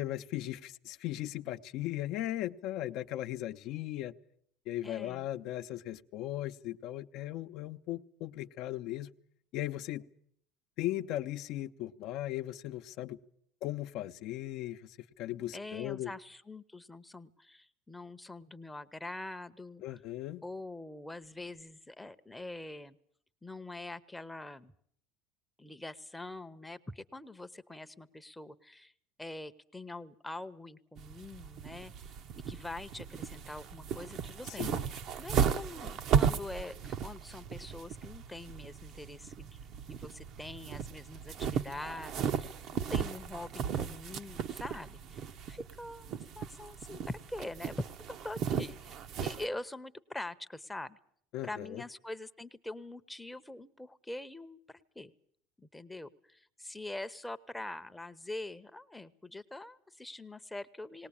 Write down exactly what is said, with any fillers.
vai fingir fingir simpatia, "É, tá", aí dá aquela risadinha, e aí vai É. lá, dá essas respostas e tal, é um é um pouco complicado mesmo. E aí você tenta ali se enturmar, e aí você não sabe como fazer, você fica ali É, os buscando. assuntos não são não são do meu agrado, Aham. ou às vezes, eh eh, não é aquela ligação, né, porque quando você conhece uma pessoa, eh, que tem al algo em comum, né, e que vai te acrescentar alguma coisa, tudo bem. Mas quando quando é quando são pessoas que não têm o mesmo interesse que que você tem, as mesmas atividades, não tem um hobby em comum, sabe, fica uma situação assim, pra quê, né, por que que eu tô aqui? E eu sou muito prática, sabe. Pra mim Aham. as coisas têm que ter um motivo, um porquê e um pra quê, entendeu. Se é só pra lazer, ah, eu podia estar assistindo uma série que eu ia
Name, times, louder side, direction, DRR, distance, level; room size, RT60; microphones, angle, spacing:
voice 1, 0.0-4.1 4.7-9.1 9.5-10.0 10.8-13.2 13.6-16.1 19.8-20.4 34.5-34.8 51.3-51.8, left 14 dB, 60° left, 8 dB, 0.8 m, -37 dB
voice 2, 4.8-5.3 15.5-20.0 20.4-23.0 23.4-24.7 25.6-28.9 29.2-32.1 32.5-34.9 35.2-39.6 39.9-47.7 48.2-51.0 51.4-55.1 55.6-61.1, left 2 dB, 5° left, 11 dB, 0.9 m, -44 dB
sound 1, 31.0-49.5, right 7 dB, 50° right, 0.9 m, -35 dB
19.5 x 18.5 x 8.7 m, 0.64 s
supercardioid pair, 125°, 0 cm